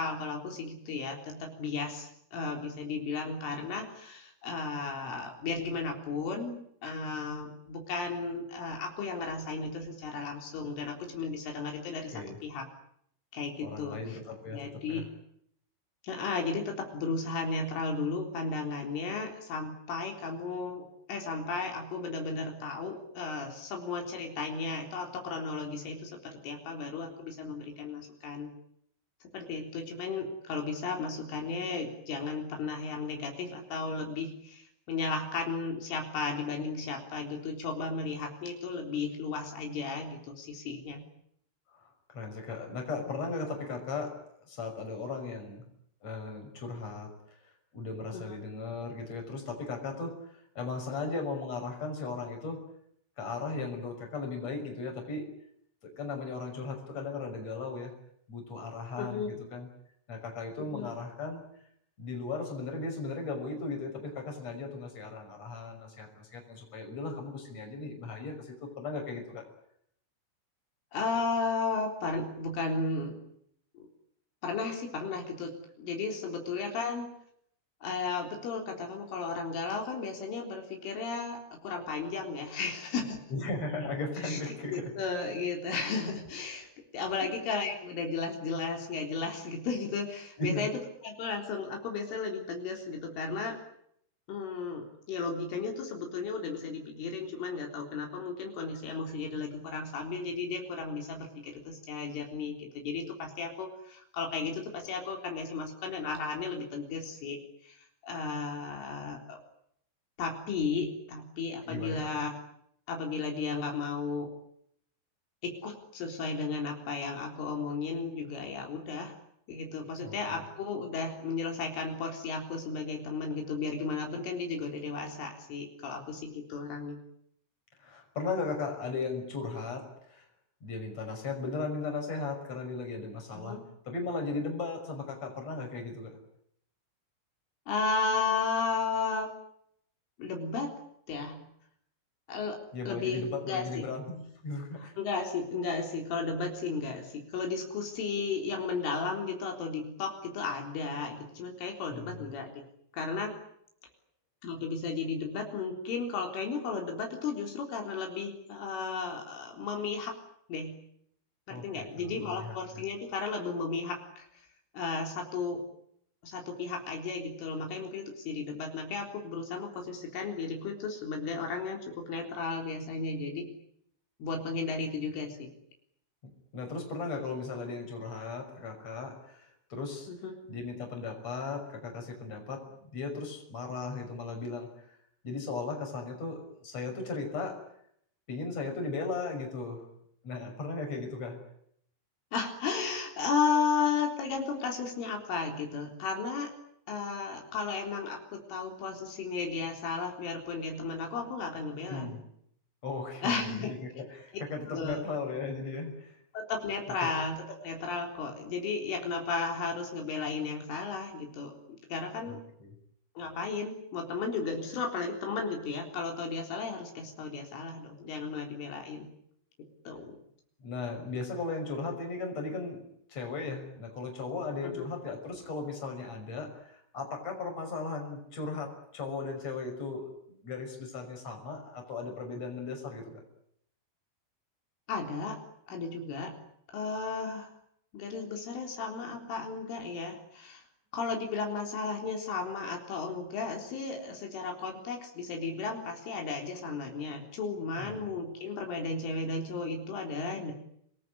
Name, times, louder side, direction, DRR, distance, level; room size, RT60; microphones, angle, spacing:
voice 1, 0.0-12.6 13.3-14.2 14.5-15.0 16.0-28.5 29.3-41.0 48.1-48.4 59.0-59.3 60.6-60.9 70.9-73.1 73.8-73.9 74.4-77.1 77.8-83.2 84.2-86.7 86.9-90.7 91.0-93.5 94.3-107.4 107.6-107.8 108.0-109.4 110.2-112.4 112.9-114.3 115.4-119.1 119.5-127.0 133.3-133.6 137.7-139.3 140.2-140.7 141.1-141.4 142.3-143.9 145.0-152.6 152.9-153.3 154.4-160.1 160.5-160.7 161.5-164.3 164.7-165.6 166.2-173.5 174.2-175.5 180.1-180.3 192.3-196.5 196.9-202.1 203.2-203.8 204.7-205.0 206.3-207.4 207.6-211.5 211.9-212.4 213.2-219.1 219.9-220.2 224.6-224.8 234.9-235.4 235.7-236.3 236.7-237.5 237.9-240.6 240.9-250.5, left 4 dB, 70° left, 2 dB, 6.3 m, -34 dB
voice 2, 13.6-15.0 41.8-45.6 46.0-47.1 47.7-52.7 53.2-55.3 55.8-57.9 58.3-59.7 60.1-61.4 62.0-69.4 83.3-84.9 90.4-90.7 111.7-112.1 120.0-120.4 127.8-130.3 130.6-133.6 133.9-136.2 142.7-144.9 151.9-152.3 161.5-162.8 176.5-180.1 180.5-182.7 182.9-184.9 185.2-187.6 188.3-189.9 190.2-191.4 201.9-202.2 202.8-206.2 212.2-212.7 220.6-222.8 223.1-233.2 247.8-248.1, left 4 dB, 35° left, 4 dB, 6.8 m, -37 dB
28.5 x 21.0 x 9.9 m, 0.71 s
omnidirectional pair, 5.8 m